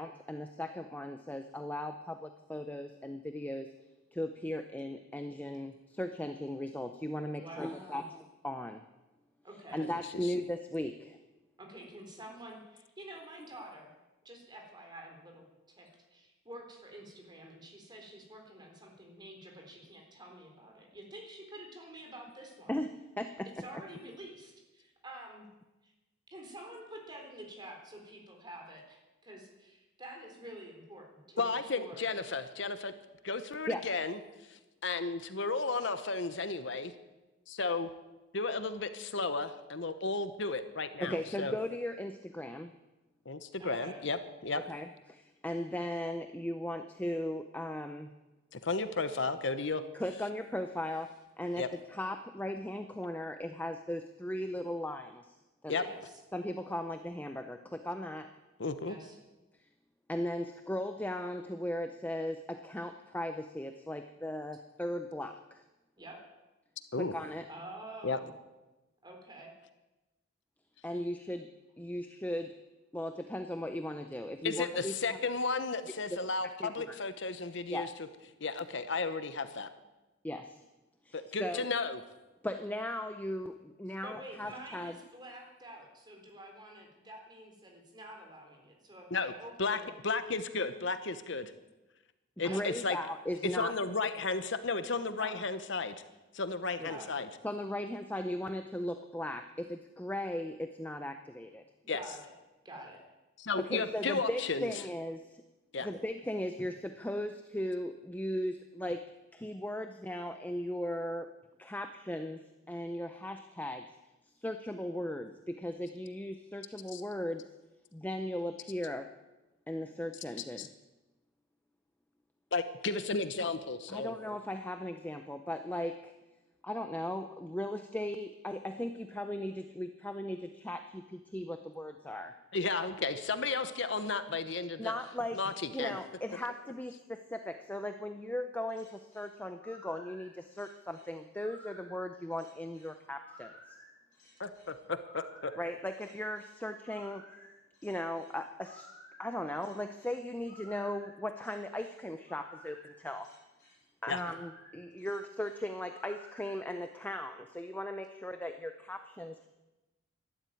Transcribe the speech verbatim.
And the second one says allow public photos and videos to appear in engine search engine results. You want to make wow. sure that that's on. Okay. And that's new this week. Okay, can someone, you know, my daughter, just F Y I, I'm a little ticked, works for Instagram, and she says she's working on something major, but she can't tell me about it. You think she could have told me about this one? It's already released. Um, can someone put that in the chat so people have it? Because that is really important. Well, I think, Jennifer, Jennifer, go through it yeah. again, and we're all on our phones anyway, so do it a little bit slower, and we'll all do it right now. Okay, so, so go to your Instagram. Instagram, yep, yep. Okay, and then you want to... Um, click on your profile, go to your... Click on your profile, and at yep. the top right-hand corner, it has those three little lines. Yep. Some people call them like the hamburger. Click on that. Mm-hmm. Yes. And then scroll down to where it says account privacy. It's like the third block. Yep. Click Ooh. on it. Oh. Yep. Okay. And you should, you should, well, it depends on what you want to do. If you Is want it the second have, one that says allow public one. photos and videos yes. to, yeah, okay, I already have that. Yes. But good so, to know. But now you, now oh, wait, hashtag. Blacked out, so do I want to, that means that it's not allowing it. So no, black, black is good, black is good. It's, it's like, it's not. on the right-hand side, no, it's on the right-hand side. It's on the right-hand yeah. side. It's on the right-hand side, and you want it to look black. If it's gray, it's not activated. Yes. Got it. Got it. So okay, you have so two the options. Big thing is, yeah. The big thing is you're supposed to use like keywords now in your captions and your hashtags, searchable words, because if you use searchable words, then you'll appear in the search engine. Like, give us an example. So. I don't know if I have an example, but like, I don't know, real estate. I, I think you probably need to, we probably need to chat G P T what the words are. Yeah, okay. Somebody else get on that by the end of the Not like, Marty you know, it has to be specific. So like when you're going to search on Google and you need to search something, those are the words you want in your captions. Right? Like if you're searching, you know, a, a, I don't know, like say you need to know what time the ice cream shop is open till. Yeah. Um, you're searching like ice cream and the town. So you want to make sure that your captions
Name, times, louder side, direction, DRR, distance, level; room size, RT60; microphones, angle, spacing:
voice 1, 0.0-3.7 4.1-8.8 9.7-11.2 22.7-23.5 33.7-33.8 41.0-42.7 44.7-48.1 49.9-55.4 55.6-55.8 56.3-58.3 60.1-65.6 67.0-67.5 70.8-71.5 71.8-72.5 72.9-75.2 76.1-76.2 76.6-77.0 77.7-77.9 80.2-80.6 81.0-81.7 82.4-85.0 92.4-93.7 96.8-96.9 97.4-101.6 103.6-105.4 105.8-109.0 109.3-111.3 111.6-112.4 112.7-113.9 114.4-117.4 117.9-119.1 119.7-120.7 123.9-126.1 126.6-132.3 134.8-143.8 145.6-147.4 147.8-148.9 149.2-153.3 154.0-159.5, left 1 dB, 10° left, 7 dB, 0.6 m, -37 dB
voice 2, 7.4-8.1 9.4-9.8 11.6-13.9 14.2-22.7 23.6-25.5 25.8-25.9 26.3-32.0 43.6-44.0 55.8-56.2 58.8-59.2 66.0-66.2 67.5-68.3 69.0-69.5 84.0-89.9 92.4-92.7 95.2-95.4 96.9-97.1 101.9-102.3 102.6-103.0, right 1 dB, 20° right, 2 dB, 3.8 m, -49 dB
voice 3, 31.4-32.9 33.2-34.2 34.5-36.9 37.5-37.9 38.3-41.6 43.3-44.2 44.4-44.6 48.5-49.8 51.6-51.7 55.7-55.8 58.6-58.9 66.9-67.1 68.0-68.2 74.4-77.9 78.4-79.7 81.1-82.0 89.1-89.3 89.6-91.5 92.4-93.0 93.5-95.9 96.3-97.3 101.9-102.0 103.4-104.7 105.7-105.9 116.9-117.0 120.6-120.7 122.5-124.1 132.5-134.9 135.3-136.0 144.4-145.5 154.1-154.2, left 4 dB, 60° left, 11 dB, 0.9 m, -33 dB
sound 1, 138.7-156.6, left 1 dB, 35° left, 6.7 m, -55 dB
12.5 x 12.5 x 9.2 m, 1.1 s
head